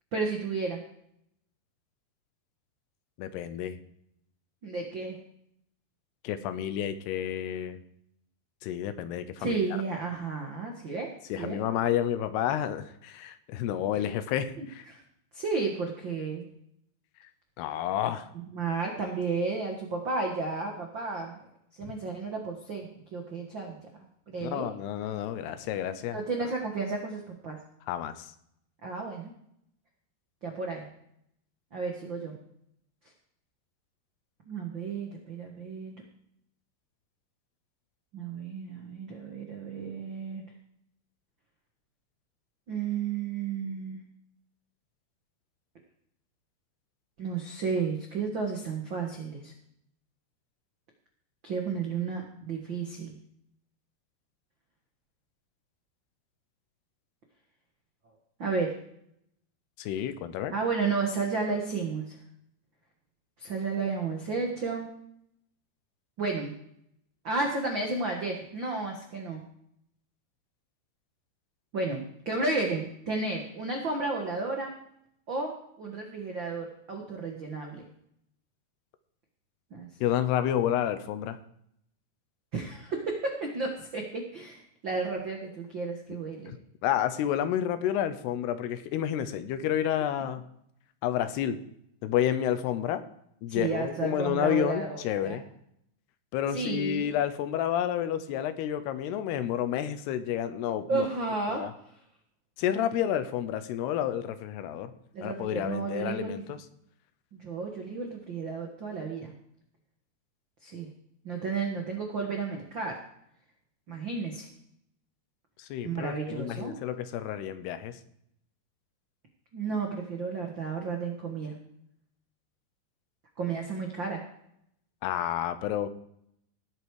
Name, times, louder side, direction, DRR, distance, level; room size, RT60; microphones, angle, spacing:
voice 1, 0.1-0.8 4.6-5.2 9.4-11.1 11.4-11.6 13.9-14.1 14.6-15.0 15.3-16.5 18.5-21.4 21.8-24.7 26.1-27.6 28.8-29.3 30.4-30.9 31.7-32.4 34.5-35.9 38.1-40.4 42.7-44.0 47.2-49.5 51.4-53.1 58.4-58.7 60.5-62.2 63.4-64.9 66.2-66.5 67.2-69.4 71.7-74.7 75.3-77.8 79.7-79.9 82.5-86.5 93.5-95.4 96.5-97.1 100.9-102.0 105.1-106.6 107.3-109.3 110.6-110.9 111.2-113.0 113.9-114.5 115.8-116.8 119.5-121.5 123.4-124.2, right 4 dB, 85° right, 1 dB, 1.0 m, -32 dB
voice 2, 3.2-3.8 6.2-7.8 8.6-9.6 11.3-14.5 17.6-18.3 21.8-21.9 24.4-26.2 27.9-28.3 59.8-60.5 80.0-81.4 86.5-86.6 86.8-90.4 91.0-91.6 92.0-93.0 93.4-95.4 96.3-101.1 101.5-101.7 102.6-104.9 105.2-106.6 115.6-118.0 125.0-125.9, left 10 dB, 80° left, 11 dB, 2.8 m, -30 dB
18.5 x 8.3 x 4.8 m, 0.73 s
omnidirectional pair, 4.9 m